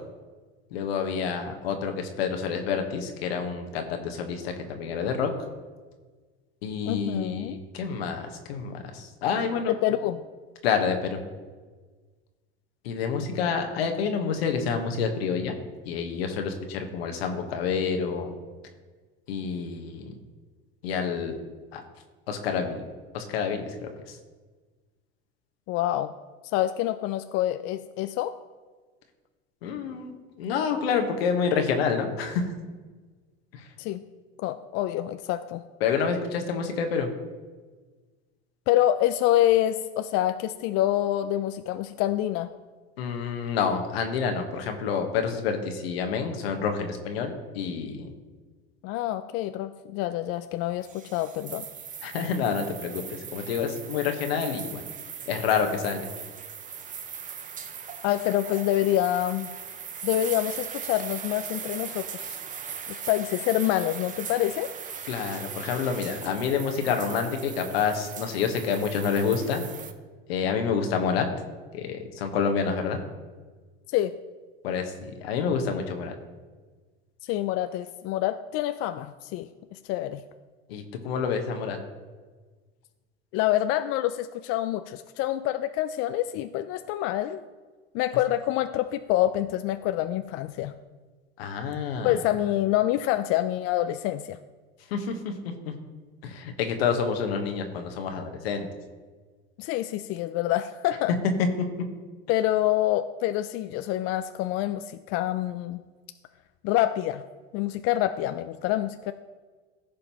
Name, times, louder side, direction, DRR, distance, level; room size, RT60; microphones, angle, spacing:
voice 1, 0.7-5.3 6.6-9.7 10.6-11.2 12.8-15.5 15.8-18.3 19.3-20.0 20.8-21.4 21.7-21.8 22.3-22.8 23.1-24.2 29.6-30.1 30.4-32.4 33.5-33.6 35.8-37.1 43.0-48.1 52.0-54.8 55.3-56.1 65.1-69.6 70.3-71.3 71.7-73.0 74.6-76.1 80.7-81.8 91.4-92.2 94.9-95.7 96.2-98.7 101.4-101.7, left 6 dB, 80° left, 4 dB, 1.2 m, -28 dB
voice 2, 6.9-7.6 9.7-10.2 25.7-26.1 26.5-28.3 33.8-34.0 34.4-35.6 38.7-42.5 48.8-51.6 58.0-59.5 60.0-62.2 63.1-64.7 73.9-74.1 77.2-80.2 83.3-87.4 87.9-90.7 92.0-94.4 99.6-101.1 102.3-105.8 106.6-107.2 107.5-109.1, left 13 dB, 50° left, 10 dB, 0.4 m, -26 dB
sound 1, 50.8-69.9, right 7 dB, 25° right, 0.7 m, -39 dB
15.0 x 5.1 x 2.9 m, 1.4 s
hypercardioid pair, 95°, 30 cm